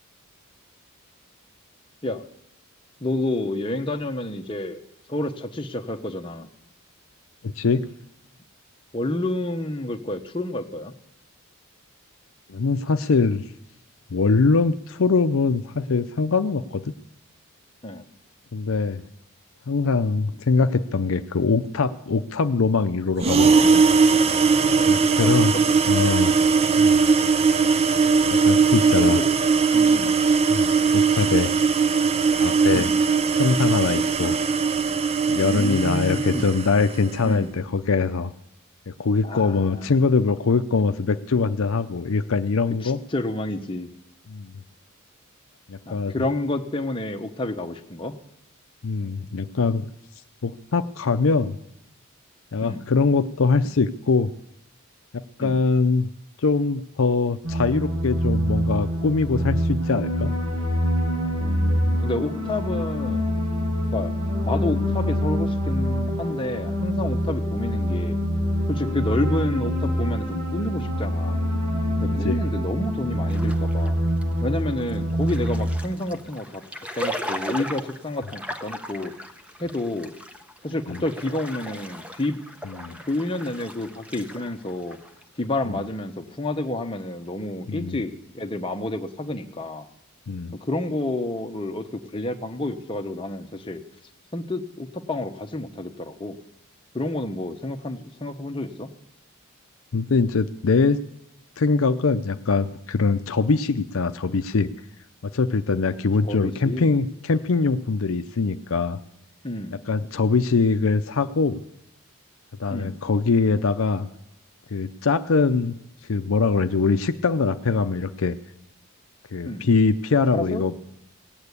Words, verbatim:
야, 너도 여행 다녀오면 이제 서울에서 자취 시작할 거잖아. 그치? 원룸 갈 거야? 투룸 갈 거야? 나는 사실 원룸 투룸은 사실 상관은 없거든. 어. 근데 항상 생각했던 게 그 옥탑 옥탑 로망 이루러 가고 싶다. 그런 어, 약간 그 있잖아. 옥탑에 앞에 평상 하나 있고 여름이나 이렇게 좀 날 괜찮을 때 거기에서 고기 구워 먹 아, 친구들 보고 고기 구워 먹어서 맥주 한잔 하고 약간 그 이런 거. 진짜 로망이지. 음, 아, 약간 그런 것 때문에 옥탑이 가고 싶은 거? 음, 약간 옥탑 가면 약간 응. 그런 것도 할 수 있고 응. 약간 좀 더 자유롭게 좀 뭔가 꾸미고 살 수 있지 않을까? 근데 옥탑은, 그러니까 나도 옥탑에 살고 싶긴 한데 항상 옥탑이 고민인 게 솔직히 그 넓은 옥탑 보면 좀 꾸미고 싶잖아. 근데 그치? 꾸미는데 너무 돈이 많이 들까 봐. 왜냐면은 거기 내가 막 천상 같은 거 다 갖다 놓고 의자 책상 같은 거 갖다 놓고 해도 사실 음, 갑자기 비가 오면은 비 음, 그 일 년 내내 그 밖에 있으면서 비바람 음, 맞으면서 풍화되고 하면은 너무 음, 일찍 애들 마모되고 삭으니까 음, 그런 거를 어떻게 관리할 방법이 없어가지고 나는 사실 선뜻 옥탑방으로 가질 못하겠더라고. 그런 거는 뭐 생각한 생각해 본 적 있어? 근데 이제 내 생각은 약간 그런 접이식 있잖아, 접이식. 어차피 일단 내가 기본적으로 접이식? 캠핑, 캠핑 용품들이 있으니까 응, 약간 접이식을 사고, 그다음에 응, 거기에다가 그 작은 그 뭐라 그러지? 우리 식당들 앞에 가면 이렇게 그 응. 비 피하라고 파라솔? 이거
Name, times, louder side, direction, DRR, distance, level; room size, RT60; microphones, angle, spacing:
voice 1, 3.0-4.8 5.1-6.5 8.9-10.9 17.8-18.1 24.3-24.9 25.2-25.4 25.7-26.3 28.9-29.3 29.7-30.2 32.7-33.0 35.4-36.5 37.2-37.5 39.2-39.8 42.8-43.9 45.9-48.1 52.6-52.8 55.4-55.6 61.4-63.3 63.9-64.1 64.4-68.2 68.7-71.4 72.0-74.0 74.4-76.6 76.9-79.1 79.6-80.1 80.6-82.4 83.1-85.0 85.4-89.9 90.7-93.8 94.3-96.4 96.9-98.9 106.3-106.9 109.4-109.8 112.7-113.0 119.4-119.7 120.3-120.6, left 1 dB, 25° left, 4 dB, 1.0 m, -29 dB
voice 2, 7.4-7.8 12.5-13.4 14.1-16.9 18.5-19.0 19.7-23.8 24.9-25.5 25.9-26.4 26.8-27.1 28.3-29.2 30.5-30.7 30.9-31.5 32.4-32.9 33.3-34.4 35.3-38.3 38.9-43.0 44.3-44.5 45.7-46.1 48.8-49.9 50.4-51.6 52.5-54.3 55.1-56.1 56.4-60.3 72.2-72.4 80.9-81.0 82.6-83.0 85.7-85.8 87.7-88.0 90.3-90.5 99.9-101.0 101.6-104.7 105.2-109.0 109.9-111.6 112.6-114.1 114.7-115.8 116.1-118.4 119.3-120.7, left 4 dB, 65° left, 9 dB, 0.6 m, -22 dB
sound 1, 23.2-37.1, right 5 dB, 30° right, 0.5 m, -19 dB
sound 2, 57.4-75.8, equal, 75° right, 5.8 m, -25 dB
sound 3, 73.3-85.9, equal, 5° right, 0.8 m, -37 dB
18.0 x 8.9 x 8.2 m, 0.80 s
head